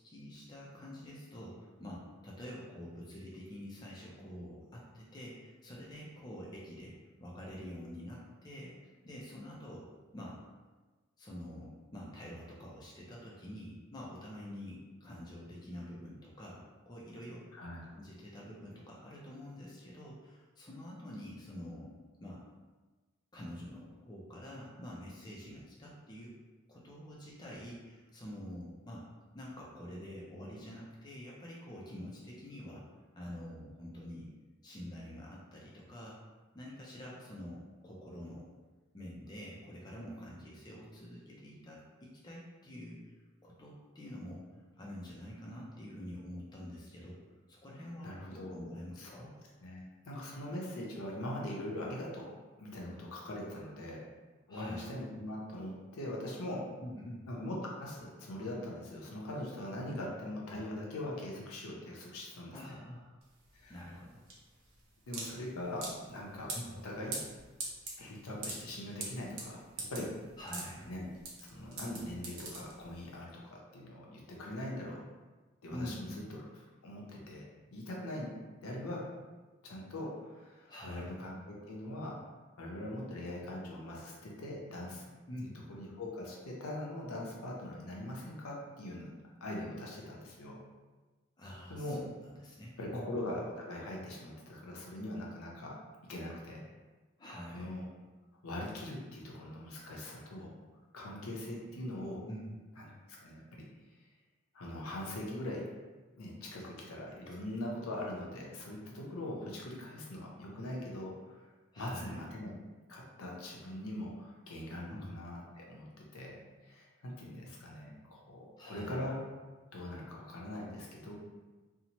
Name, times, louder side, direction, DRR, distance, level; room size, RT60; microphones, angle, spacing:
voice 1, 0.0-9.9 10.1-10.4 11.2-17.5 17.9-21.9 22.2-22.4 23.3-26.3 26.7-29.1 29.3-32.8 33.1-34.3 34.6-36.2 36.5-38.5 38.9-43.1 43.4-44.5 44.8-47.2 47.5-49.3 54.5-54.8 56.8-57.3 62.5-63.1 63.7-64.3 66.5-66.8 70.4-70.9 75.7-76.2 80.7-81.1 85.3-85.5 91.4-92.0 92.4-93.1 97.2-97.8 102.3-102.7 106.9-107.1 111.7-112.2 114.9-115.1 118.6-119.0, equal, 20° left, -4 dB, 0.3 m, -47 dB
voice 2, 48.0-49.1 49.6-52.3 52.6-54.0 54.5-56.6 57.3-62.8 63.5-63.8 65.1-66.5 66.8-67.2 68.0-69.6 69.9-70.1 70.9-71.1 71.4-75.0 75.6-76.2 76.8-78.3 78.6-79.0 79.6-82.2 82.6-85.0 85.7-89.1 89.4-90.6 91.7-92.0 92.8-95.8 96.1-96.6 97.5-97.9 98.4-100.5 100.9-102.2 103.1-103.6 104.5-105.6 106.2-111.4 111.8-112.5 112.9-116.4 116.6-119.2 119.7-121.1, left 1 dB, 85° left, -2 dB, 0.6 m, -41 dB
sound 1, 63.2-73.1, right 3 dB, 75° right, 0.6 m, -43 dB
2.8 x 2.0 x 2.8 m, 1.3 s
head